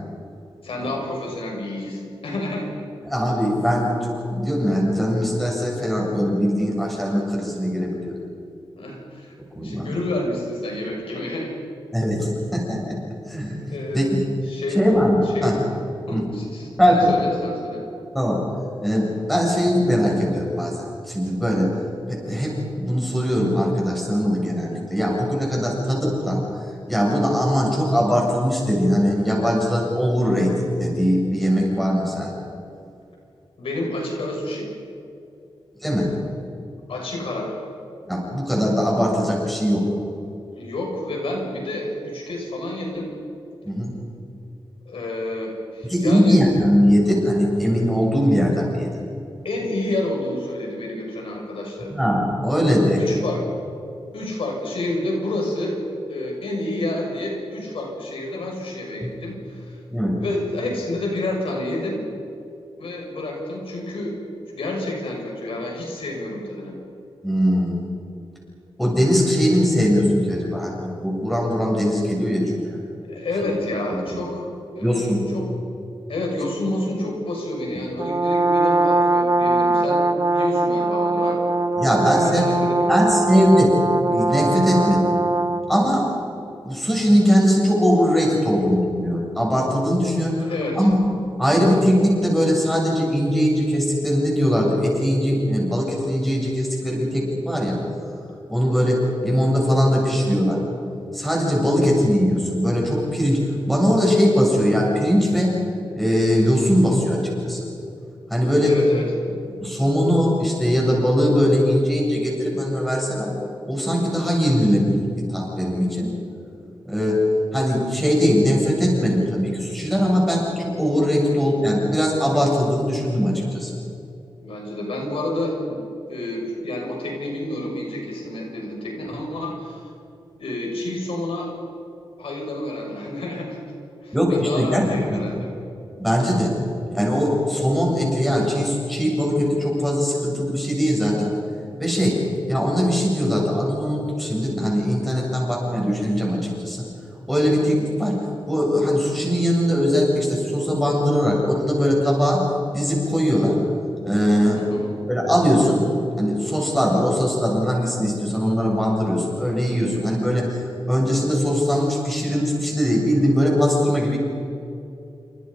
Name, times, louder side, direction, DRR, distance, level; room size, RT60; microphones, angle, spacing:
voice 1, 0.6-2.7 8.8-9.3 9.6-11.6 13.7-14.1 14.5-14.8 15.2-15.5 16.1-17.8 33.6-34.7 36.9-37.6 40.5-43.1 44.8-46.4 49.4-51.9 52.9-53.4 54.1-55.8 56.1-59.8 60.2-62.0 62.8-64.2 64.5-66.8 73.1-74.5 74.7-75.5 76.1-80.0 80.3-81.4 82.1-83.0 84.7-85.0 90.4-90.9 108.6-109.1 121.2-121.3 124.4-129.8 130.4-131.5 132.2-133.6 134.0-135.5 154.4-154.9, left 1 dB, 85° left, 0 dB, 6.7 m, -29 dB
voice 2, 3.0-8.1 9.5-9.9 11.9-12.9 13.3-14.3 14.7-15.6 16.1-16.3 16.8-17.1 18.1-18.4 18.8-21.7 22.1-26.4 26.9-30.5 30.8-32.4 35.8-36.1 38.1-39.9 43.6-43.9 45.8-48.9 51.9-53.0 59.0-59.1 59.9-60.1 67.2-67.8 68.8-72.6 73.4-73.5 74.1-74.2 74.8-75.3 79.4-79.5 81.8-82.6 82.9-83.7 84.1-85.1 85.7-86.1 86.6-90.4 90.7-97.8 98.5-100.6 101.1-105.6 106.0-107.7 108.3-108.7 109.6-113.3 113.7-116.1 116.8-117.2 117.5-123.7 134.1-135.2 136.0-136.6 136.9-141.3 141.8-142.2 142.5-146.9 147.3-152.4 152.7-153.6 154.0-154.6 155.1-155.9 156.2-164.2, equal, ahead, -3 dB, 8.0 m, -20 dB
Brass instrument, 78.0-85.7, right 2 dB, 35° right, 1.6 m, -21 dB
29.0 x 28.0 x 5.6 m, 2.7 s
wide cardioid pair, 155°, 9 cm